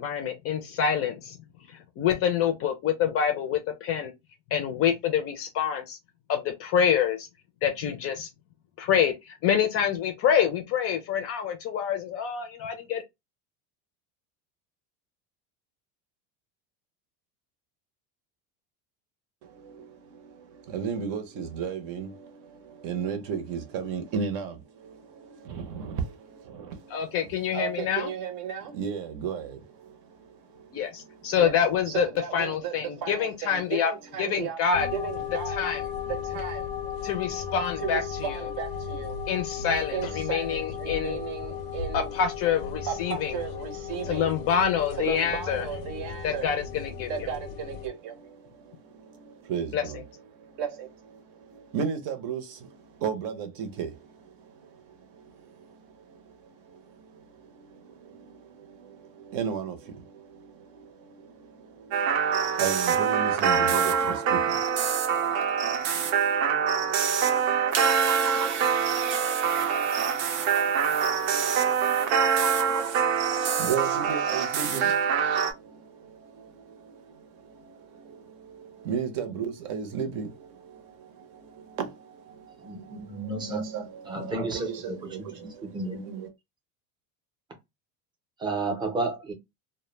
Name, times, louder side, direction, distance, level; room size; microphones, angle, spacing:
voice 1, 0.0-1.4 2.0-4.1 4.5-6.0 6.3-7.3 7.6-8.3 8.8-13.0 26.9-28.1 30.7-33.9 34.2-34.9 35.6-35.8 37.0-38.5 39.3-41.2 41.9-43.4 44.1-45.7 46.2-47.1 49.7-49.8, left 8 dB, 35° left, 0.4 m, -26 dB
voice 2, 19.4-34.6 34.9-37.4 37.8-39.6 39.9-42.1 42.8-44.4 45.0-46.6 47.0-86.3, right 7 dB, 50° right, 0.7 m, -36 dB
sound 1, 34.7-47.9, left 7 dB, 90° left, 0.5 m, -35 dB
sound 2, 61.9-75.5, right 7 dB, 90° right, 0.7 m, -25 dB
voice 3, 82.6-83.6 84.1-85.2 85.6-86.0 88.4-89.3, right 2 dB, 10° right, 0.6 m, -32 dB
2.1 x 2.1 x 3.1 m
cardioid pair, 150°, 41 cm